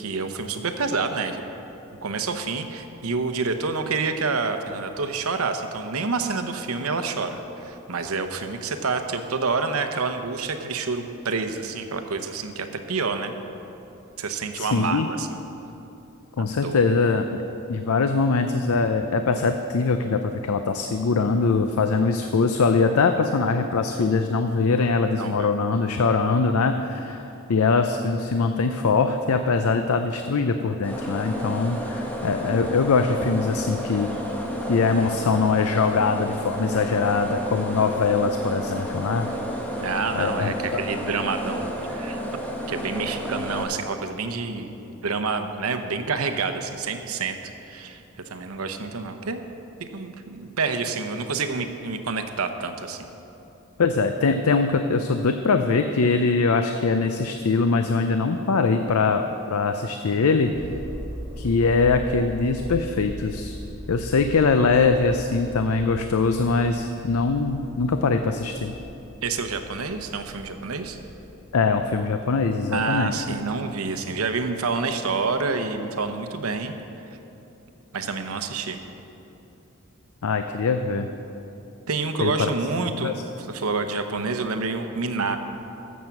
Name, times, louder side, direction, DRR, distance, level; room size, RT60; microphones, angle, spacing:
voice 1, 0.0-1.4 2.0-13.3 14.2-15.4 16.4-16.8 25.2-25.5 39.8-42.2 42.7-47.4 47.6-48.0 48.3-49.4 49.8-53.1 69.2-71.0 72.7-76.7 77.9-78.8 81.9-83.2 83.5-85.4, right 4 dB, 80° right, 7 dB, 0.9 m, -28 dB
voice 2, 14.6-15.1 16.4-17.4 17.7-27.2 27.5-34.1 34.7-39.3 40.2-40.5 53.8-60.5 61.4-63.6 63.9-68.7 71.5-73.1 80.2-81.1 82.2-82.5 83.0-83.1, left 4 dB, 85° left, 7 dB, 0.5 m, -22 dB
sound 1, 30.8-43.6, equal, 5° left, 1.3 m, -31 dB
sound 2, 60.4-74.6 75.2-75.3, equal, 65° left, 2.8 m, -40 dB
14.0 x 7.4 x 6.0 m, 2.9 s
head